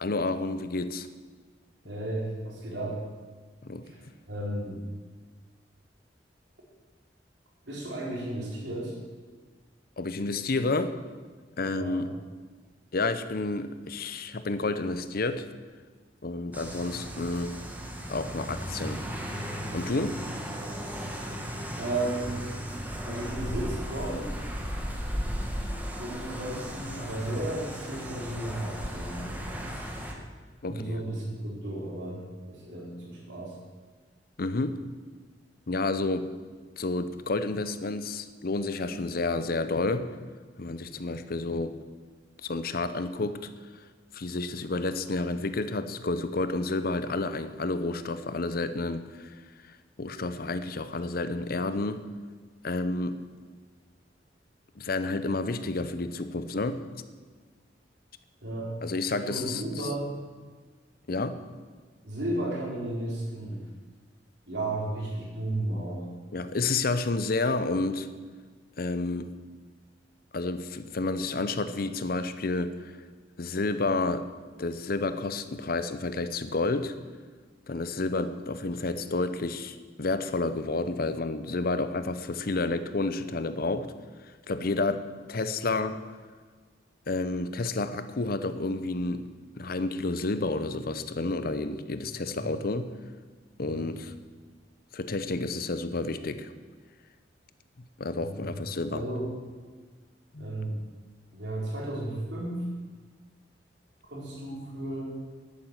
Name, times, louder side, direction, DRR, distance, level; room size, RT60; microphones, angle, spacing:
voice 1, 0.0-1.1 3.6-3.9 10.0-11.0 11.6-12.1 12.9-15.5 16.2-17.6 18.1-19.4 19.7-20.3 30.6-31.0 34.4-34.8 35.7-36.3 36.8-40.1 40.6-41.8 42.4-43.8 44.1-52.1 52.6-53.2 54.8-56.8 58.8-59.9 61.1-61.4 66.3-68.1 68.8-69.3 70.3-73.0 73.4-74.3 74.6-77.0 77.7-83.9 84.2-86.0 87.1-89.3 89.5-92.9 93.6-94.1 94.9-96.5 98.0-99.0 100.3-100.6, left 3 dB, 55° left, 11 dB, 0.8 m, -30 dB
voice 2, 1.8-3.0 3.9-4.0 4.3-4.8 7.6-9.0 11.6-12.1 21.8-22.4 23.1-24.4 26.0-29.7 30.7-33.6 58.4-58.8 59.1-60.1 62.0-63.6 64.5-66.1 92.3-92.5 93.6-93.9 98.2-98.5 98.9-99.3 100.4-100.8 101.3-102.6 104.1-105.0, right 1 dB, 75° right, -2 dB, 4.2 m, -34 dB
sound 1, 16.5-30.1, equal, 10° right, 1.7 m, -36 dB
11.5 x 9.0 x 8.0 m, 1.5 s
head